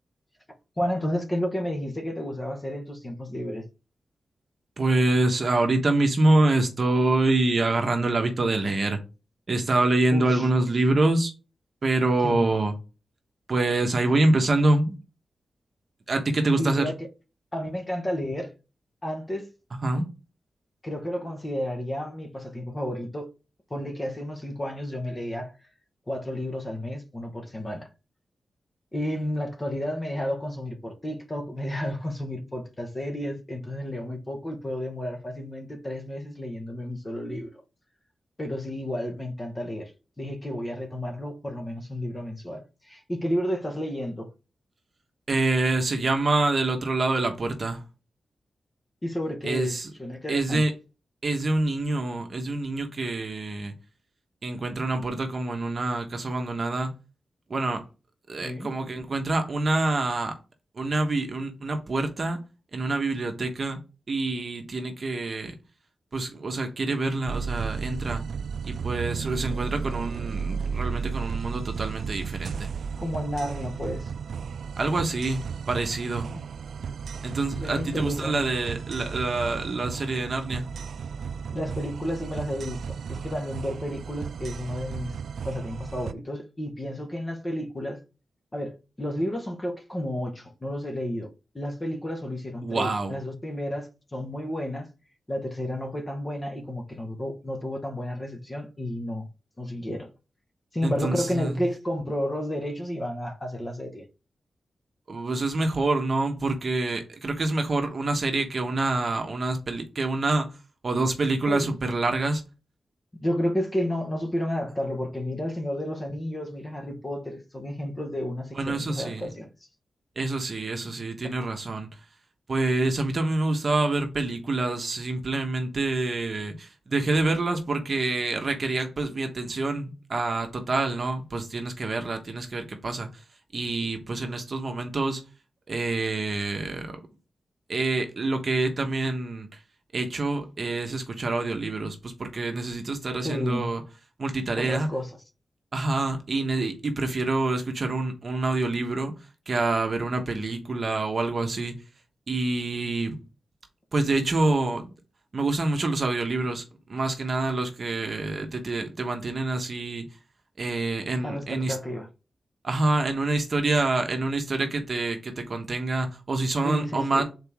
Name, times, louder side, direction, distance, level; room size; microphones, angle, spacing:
voice 1, 0.8-3.6 10.1-10.4 12.2-12.4 16.6-16.9 17.5-18.5 19.0-19.5 20.8-23.3 23.7-25.5 26.1-27.9 28.9-37.5 38.4-39.9 40.2-44.3 49.0-50.6 58.4-58.7 73.0-74.1 77.6-78.4 81.5-82.8 83.1-85.1 85.4-88.0 88.5-91.3 91.5-94.9 95.3-99.3 99.6-100.1 100.7-104.0 111.5-111.7 113.2-119.5 143.2-143.7 144.6-145.1 161.2-162.1 166.6-167.2, equal, 20° left, 1.0 m, -31 dB
voice 2, 4.8-9.0 9.5-11.3 11.8-12.7 13.5-15.0 16.1-16.9 19.8-20.1 45.3-47.8 49.4-49.9 50.3-50.7 51.2-53.7 54.4-56.9 57.5-57.8 58.3-60.4 60.7-62.4 62.7-63.8 64.1-65.5 66.1-68.2 68.6-72.7 74.8-75.4 75.7-76.3 77.2-80.6 92.6-93.1 100.8-101.7 105.1-110.5 110.8-112.4 118.6-119.3 120.2-121.9 122.5-133.1 133.5-135.2 135.7-137.0 137.7-139.5 139.9-143.8 144.2-144.9 145.7-149.1 149.5-151.8 152.3-153.2 153.9-154.9 155.3-160.1 160.6-161.8 162.6-167.2, right 2 dB, 40° right, 1.1 m, -26 dB
sound 1, 67.3-86.1, right 6 dB, 85° right, 0.3 m, -34 dB
6.5 x 4.1 x 3.6 m
wide cardioid pair, 155°, 0 cm